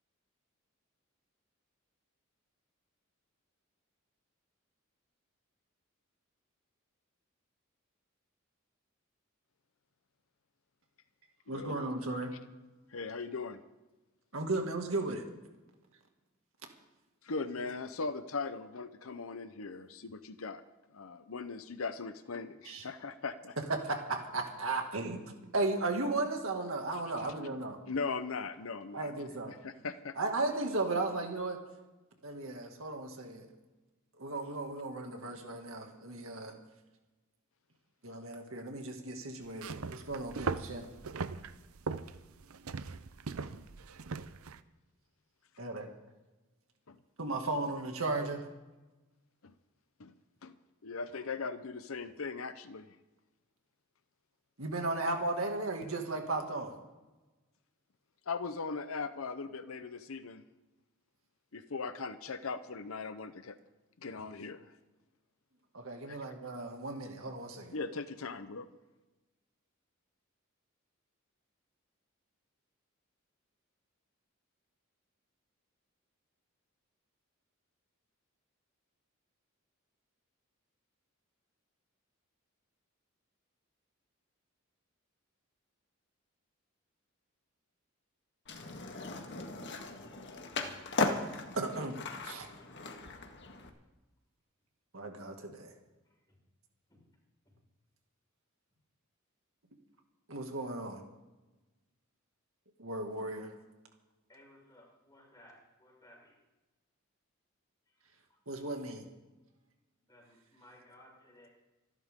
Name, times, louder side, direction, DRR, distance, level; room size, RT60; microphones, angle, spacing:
voice 1, 11.5-12.3 14.3-15.3 17.6-17.7 22.6-22.9 23.6-27.8 28.9-29.5 30.2-31.6 32.2-33.5 34.2-36.6 38.0-40.9 45.6-45.9 47.2-48.4 54.6-56.7 65.7-67.7 91.6-92.5 94.9-95.7 100.3-101.0 102.8-103.5 108.5-109.1, right 2 dB, 70° right, 3 dB, 2.2 m, -35 dB
voice 2, 12.9-13.6 17.2-20.6 20.9-23.6 27.2-27.3 27.9-29.1 29.5-30.2 46.9-47.0 49.4-49.5 50.0-50.1 50.4-50.6 50.8-53.0 58.3-60.4 61.5-63.6 64.0-64.7 66.1-66.2 67.7-68.7, left 4 dB, 75° left, 11 dB, 0.8 m, -39 dB
sound 1, 39.5-44.6, right 4 dB, 90° right, 0.7 m, -39 dB
Skateboard, 88.5-93.7, left 3 dB, 55° left, 1.7 m, -37 dB
voice 3, 104.3-106.4 108.3-108.4 110.1-111.5, left 1 dB, 20° left, -2 dB, 6.0 m, -59 dB
26.0 x 12.0 x 3.7 m, 1.1 s
head